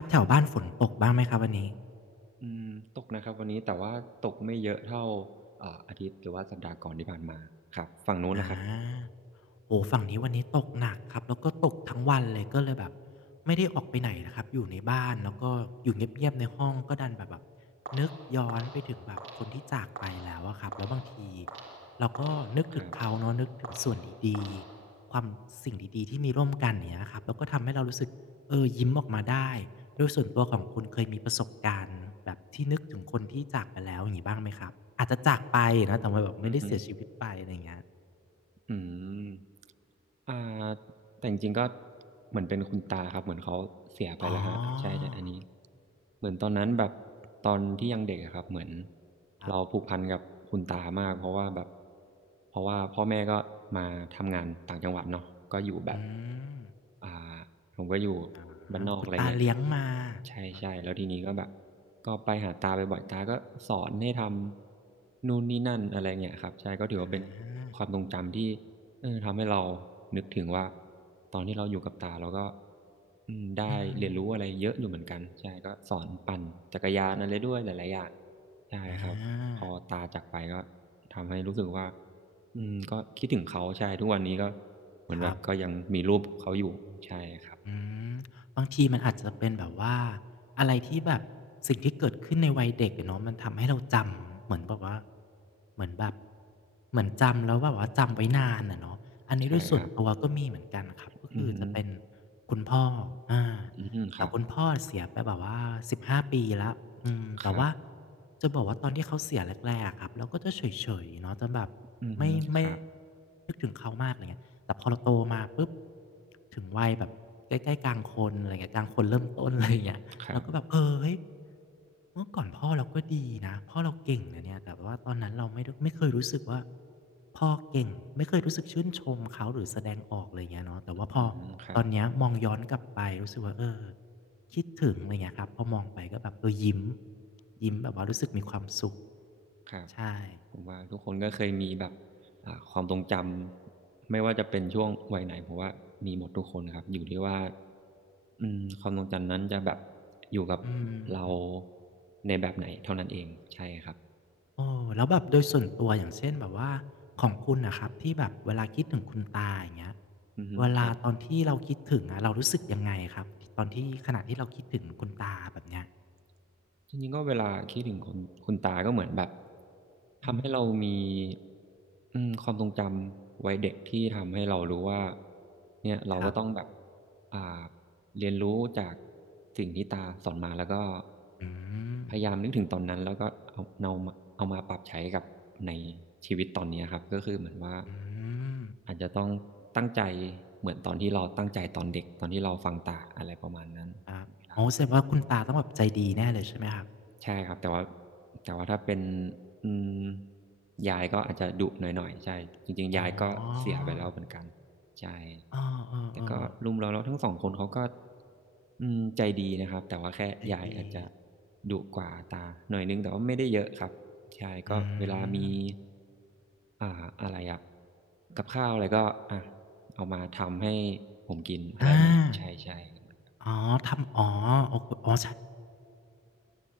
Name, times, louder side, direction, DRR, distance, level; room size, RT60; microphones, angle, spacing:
voice 1, 0.0-1.7 8.3-9.1 9.7-12.9 13.5-17.4 17.9-21.5 22.0-24.6 25.1-25.4 25.6-28.1 28.5-29.7 30.0-34.7 35.0-37.8 44.2-45.3 49.4-49.5 55.9-56.7 58.7-58.9 59.2-60.2 60.5-60.6 67.4-67.7 73.7-74.1 78.9-79.7 85.1-85.3 87.6-88.3 88.6-90.2 90.6-91.2 91.6-95.0 95.8-96.1 96.9-99.0 99.3-101.1 101.4-102.0 102.5-103.7 104.3-106.7 107.0-107.7 108.4-111.7 112.2-112.9 113.6-114.4 114.8-115.7 116.5-117.1 117.5-121.2 122.2-126.6 127.3-131.3 131.7-133.9 134.5-137.0 137.6-138.9 140.0-140.4 150.6-151.2 154.6-156.8 157.2-159.9 160.6-163.2 163.6-165.9 170.2-170.5 176.2-176.3 181.4-182.2 187.9-188.7 194.1-194.3 194.6-196.8 202.9-204.1 205.5-206.5 210.4-210.9 214.7-215.6 221.8-222.4 223.4-225.3, left 5 dB, 80° left, 20 dB, 0.5 m, -30 dB
voice 2, 2.4-5.3 5.6-8.6 22.8-22.9 36.4-36.8 38.7-39.4 40.3-40.8 41.2-41.8 42.3-45.4 46.2-47.0 47.4-48.9 49.5-50.3 50.5-51.7 52.5-56.0 57.0-57.5 57.8-58.3 58.7-59.4 60.2-61.5 62.0-64.5 65.2-67.3 67.7-68.6 69.0-69.8 70.1-70.7 71.3-72.6 73.3-78.1 78.7-79.2 79.6-80.7 81.1-81.9 82.5-84.6 85.1-87.6 99.5-99.9 101.3-101.8 103.8-104.3 107.4-107.7 112.0-112.8 120.2-120.4 131.2-131.8 137.8-137.9 139.7-139.9 140.5-141.9 142.4-143.5 144.1-147.5 148.4-149.8 150.3-150.6 151.1-151.6 152.2-153.9 160.4-161.0 166.9-169.4 170.2-171.4 172.1-175.2 175.8-176.7 177.3-177.7 178.1-179.0 179.6-181.1 182.1-184.1 184.4-185.3 185.6-187.8 188.9-189.4 189.7-194.0 194.5-194.6 197.2-197.9 198.4-199.4 199.6-200.3 200.8-204.5 205.0-205.4 206.3-207.9 208.8-211.1 211.6-213.9 214.4-215.8 216.8-217.6 218.3-219.5 220.0-221.0 221.3-222.1 222.4-222.9, right 4 dB, 35° right, 18 dB, 0.4 m, -33 dB
sound 1, 17.8-25.1, right 2 dB, 65° right, 3.6 m, -46 dB
29.0 x 12.0 x 8.5 m, 2.9 s
head